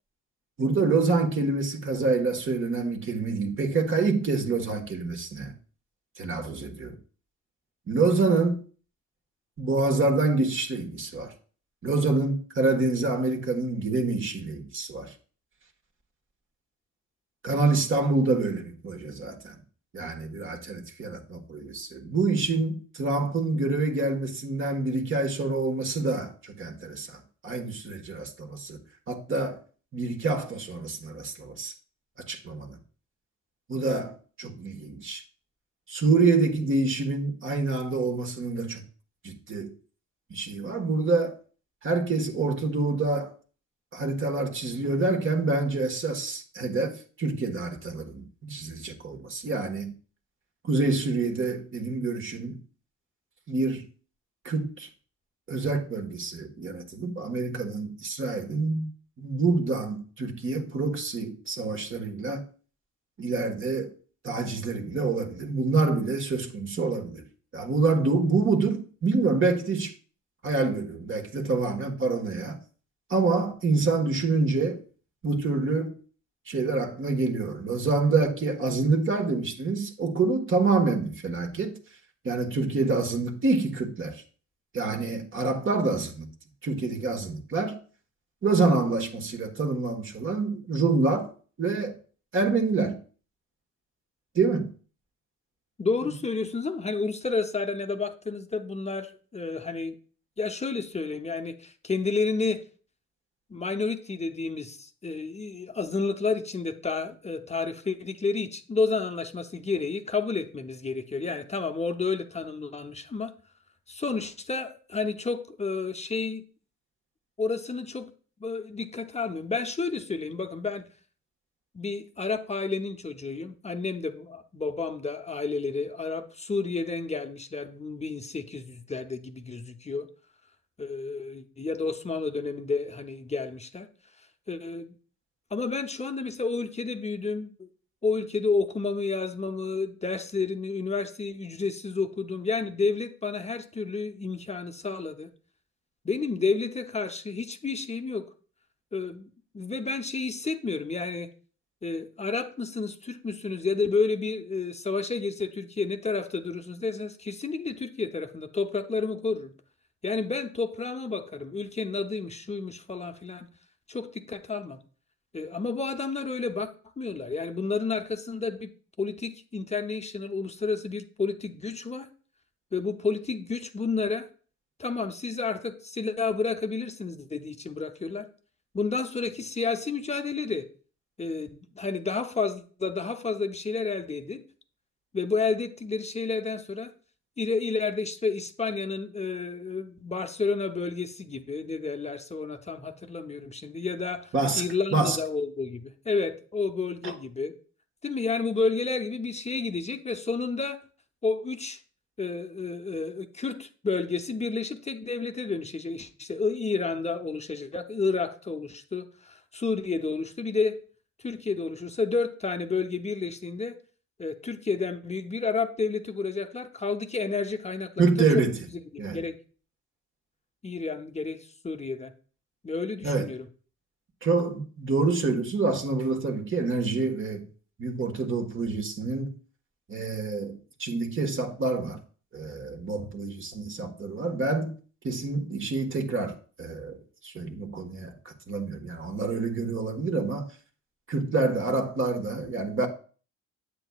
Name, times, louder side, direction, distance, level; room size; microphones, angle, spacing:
voice 1, 0.6-5.5 6.2-7.0 7.9-8.6 9.6-11.3 11.8-15.1 17.4-19.6 19.9-28.8 29.1-29.6 29.9-31.7 32.3-32.8 33.7-35.2 35.9-38.8 39.2-39.7 40.3-41.3 41.8-43.3 43.9-49.9 50.6-52.6 53.5-53.9 54.4-54.9 55.5-58.9 59.2-62.4 63.2-63.9 64.2-67.2 67.5-69.9 70.4-72.6 73.1-74.8 75.2-75.9 76.5-81.7 82.2-84.2 84.7-86.3 86.6-87.8 88.4-91.3 91.6-92.0 92.3-93.0 94.3-94.7 194.3-194.6 194.9-195.2 197.0-197.1 218.0-218.5 219.0-219.2 223.0-223.3 224.2-227.4 227.8-229.3 229.9-232.0 232.3-234.7 235.0-237.0 237.2-240.5 241.1-242.9, right 3 dB, 45° right, 1.4 m, -27 dB
voice 2, 95.8-100.0 100.4-102.6 103.5-113.3 113.9-116.4 117.4-118.1 118.4-120.8 121.7-130.1 130.8-133.9 134.5-134.9 135.5-137.7 138.0-145.3 146.0-148.2 148.9-149.3 149.5-151.3 151.8-159.5 160.0-163.5 163.9-164.8 165.3-166.7 167.0-168.7 169.0-172.1 172.7-174.3 174.8-178.3 178.7-180.7 181.2-184.4 185.1-186.9 187.4-197.5 198.0-200.8 201.2-201.8 202.2-210.8 211.2-213.8 214.2-218.4 218.7-219.4 220.6-222.1 222.6-223.4, left 4 dB, 20° left, 0.6 m, -30 dB
8.2 x 7.9 x 2.3 m
cardioid pair, 90°, 30 cm